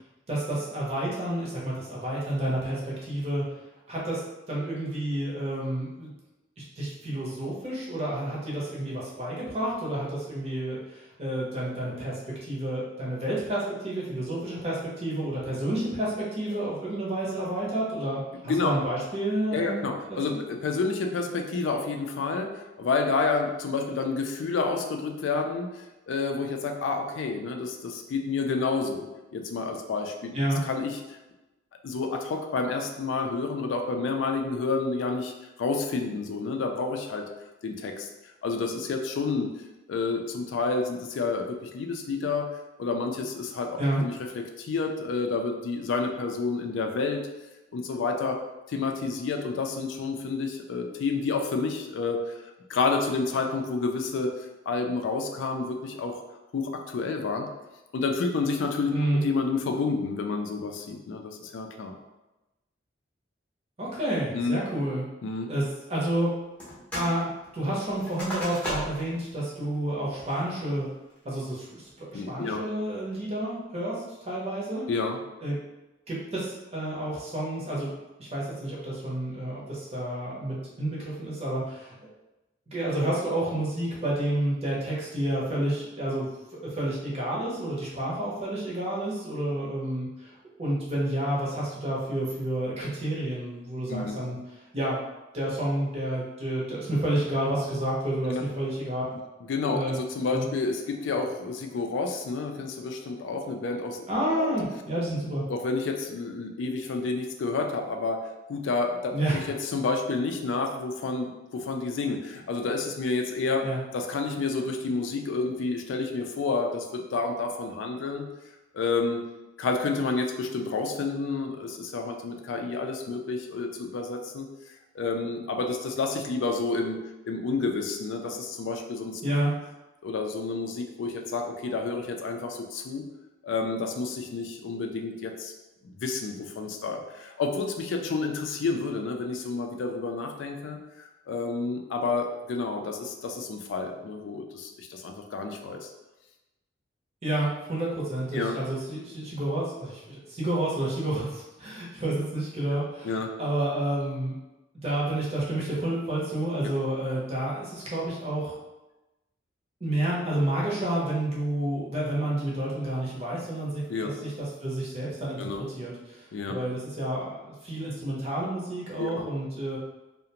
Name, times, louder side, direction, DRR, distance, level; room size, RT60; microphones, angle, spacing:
voice 1, 0.3-3.4 3.9-4.2 4.5-6.1 6.6-19.8 20.1-20.4 30.3-30.6 43.8-44.0 58.9-59.2 63.8-65.0 65.5-66.3 66.9-67.3 67.5-70.9 71.2-74.8 75.4-75.6 76.1-77.9 78.2-81.9 82.7-86.3 86.6-90.3 90.6-94.4 94.7-95.0 95.3-99.2 99.7-100.0 100.3-100.4 104.1-105.4 109.1-109.5 113.6-113.8 129.2-129.5 147.2-153.1 153.4-154.3 154.8-158.5 159.8-164.3 164.6-165.5 165.8-169.8, right 1 dB, 35° right, -5 dB, 0.7 m, -30 dB
voice 2, 19.5-29.0 29.3-30.3 30.6-31.0 31.8-35.3 35.6-37.2 37.6-38.1 38.4-39.5 39.9-42.5 42.8-44.1 44.6-47.2 47.7-48.4 48.7-52.2 52.7-54.3 54.7-56.2 56.5-57.5 57.9-58.9 59.2-61.9 64.3-64.6 65.2-65.5 72.1-72.6 74.9-75.2 93.9-94.2 98.3-98.4 99.5-104.0 104.4-104.5 105.5-113.6 113.9-118.3 118.7-119.2 119.6-124.5 124.9-129.2 130.0-133.0 133.4-135.5 135.8-140.8 141.3-145.9 148.3-148.5 153.0-153.3 163.9-164.1 165.4-165.6 166.3-166.6 169.0-169.3, left 4 dB, 85° left, 3 dB, 0.3 m, -29 dB
sound 1, 66.6-67.2 67.4-69.1 69.6-69.7 70.2-70.6 71.1-71.5, equal, 5° left, 0.6 m, -35 dB
2.5 x 2.1 x 2.8 m, 1.0 s
head